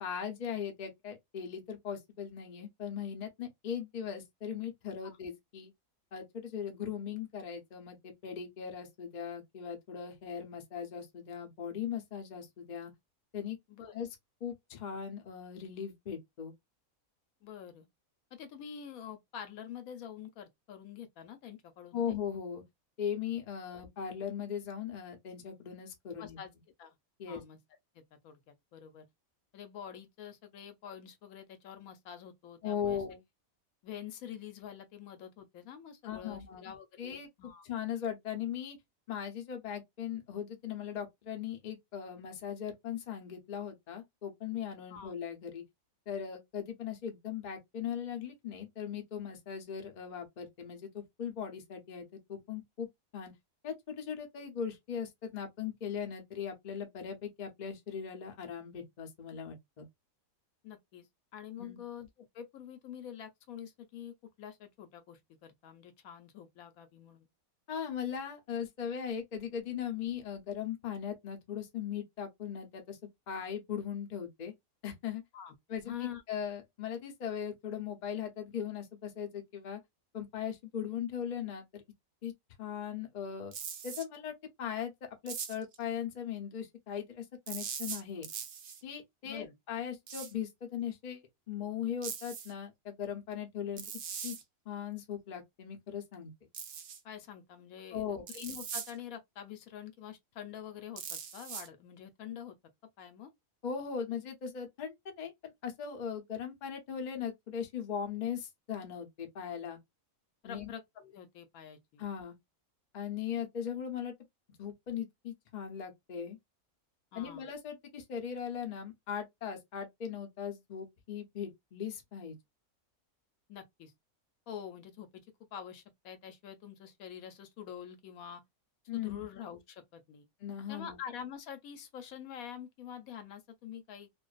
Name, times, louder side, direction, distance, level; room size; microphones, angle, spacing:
voice 1, 0.0-5.7 6.1-12.9 13.3-13.6 13.9-14.1 14.4-16.5 21.9-22.6 23.0-26.4 27.2-27.4 32.6-33.2 36.0-36.6 37.0-38.8 39.1-45.6 46.1-52.9 53.1-53.3 53.6-59.9 61.6-61.8 67.7-73.0 73.3-74.5 74.8-75.2 75.7-75.9 76.3-79.8 80.1-81.8 82.2-82.3 82.6-83.5 83.8-84.9 85.2-88.3 88.8-91.2 91.5-93.9 94.2-94.4 94.7-96.3 97.9-98.3 103.6-109.8 110.4-110.7 112.0-112.4 112.9-114.1 114.6-116.4 117.1-122.4 128.9-129.2 130.4-131.0, left 8 dB, 45° left, 0.6 m, -39 dB
voice 2, 17.4-17.9 18.3-22.2 23.7-23.8 26.2-26.5 26.8-27.0 27.3-27.6 27.9-29.1 29.5-33.0 33.8-37.6 44.9-45.1 60.6-62.1 62.3-67.3 75.3-75.5 75.9-76.2 89.2-89.5 97.0-102.6 103.0-103.3 110.4-112.1 117.1-117.5 123.5-123.9 124.5-125.2 125.5-128.4 128.9-130.3 130.7-134.1, left 9 dB, 75° left, 1.0 m, -46 dB
sound 1, 83.5-84.0 85.3-85.7 87.5-88.8 90.1-90.3 92.0-92.5 93.8-94.4 96.5-97.0 98.3-98.9 101.0-101.7, right 7 dB, 65° right, 0.6 m, -41 dB
2.5 x 2.3 x 2.3 m
omnidirectional pair, 1.5 m